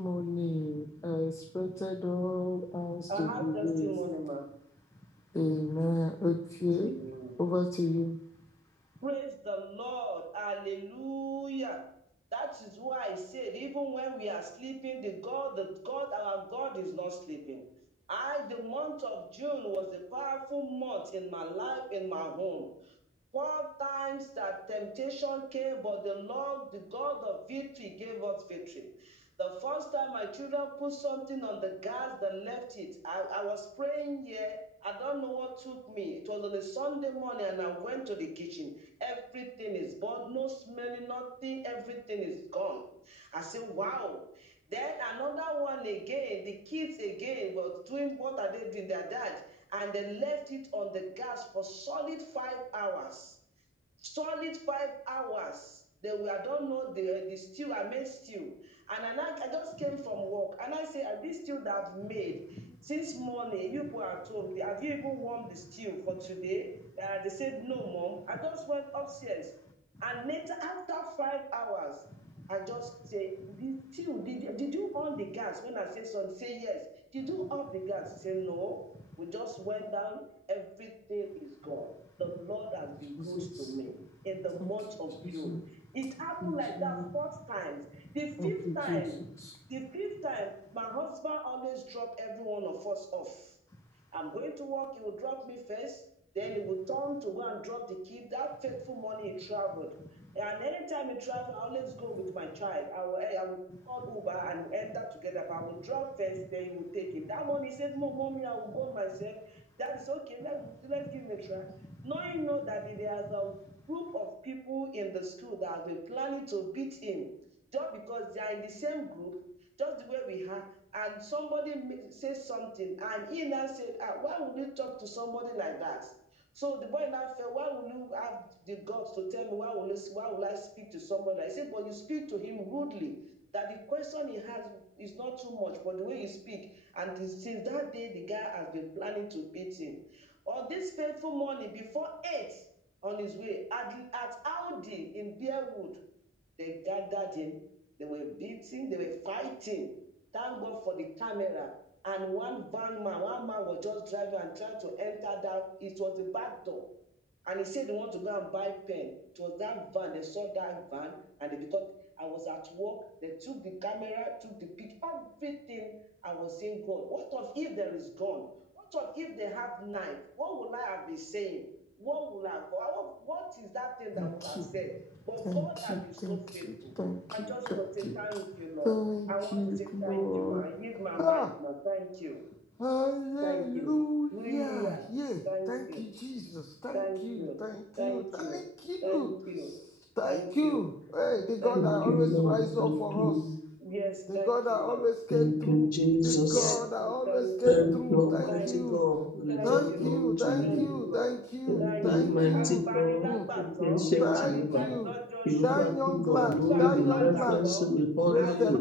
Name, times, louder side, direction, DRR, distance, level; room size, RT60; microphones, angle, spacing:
voice 1, 0.0-3.9 5.3-6.9 7.4-8.2 72.4-72.5 83.2-83.7 84.6-84.7 85.2-85.6 86.4-87.1 88.4-89.0 89.4-89.5 174.2-174.7 175.5-178.2 178.8-180.6 181.2-181.5 182.8-189.3 189.6-189.8 190.2-193.4 194.3-195.9 196.2-199.0 199.6-202.9 203.2-203.5 204.2-205.1 205.6-207.6 208.3-208.8, left 2 dB, 15° left, 4 dB, 0.4 m, -33 dB
voice 2, 3.1-4.5 6.8-7.3 9.0-11.8 12.3-17.6 18.1-22.7 23.3-53.4 54.0-69.5 70.0-72.0 72.5-76.8 77.1-78.8 79.2-80.2 80.5-81.9 82.2-84.0 84.2-85.6 85.9-89.2 89.7-93.5 94.1-96.0 96.3-99.9 100.3-111.7 112.0-113.6 113.9-117.3 117.7-119.3 119.8-120.6 120.9-126.1 126.5-133.2 133.5-136.6 136.9-142.6 143.0-145.9 146.6-147.6 148.0-149.9 150.3-151.7 152.0-156.8 157.4-161.9 162.2-165.9 166.2-168.5 168.7-171.6 172.0-174.9 175.3-176.9 177.3-178.9 179.3-182.4 183.4-183.9 184.3-185.0 185.4-186.0 186.9-187.6 188.0-188.6 189.0-189.7 190.2-190.8 191.6-192.2 193.8-195.0 196.5-197.9 198.5-199.1 199.5-200.1 200.6-201.3 201.8-205.9 206.3-207.9 208.3-208.8, right 2 dB, 35° right, 2 dB, 1.2 m, -37 dB
voice 3, 191.7-193.3 195.3-196.7 197.6-200.8 201.7-203.3 203.6-204.8 205.5-208.8, left 1 dB, 50° left, 4 dB, 1.1 m, -27 dB
8.7 x 3.0 x 6.3 m, 0.70 s
head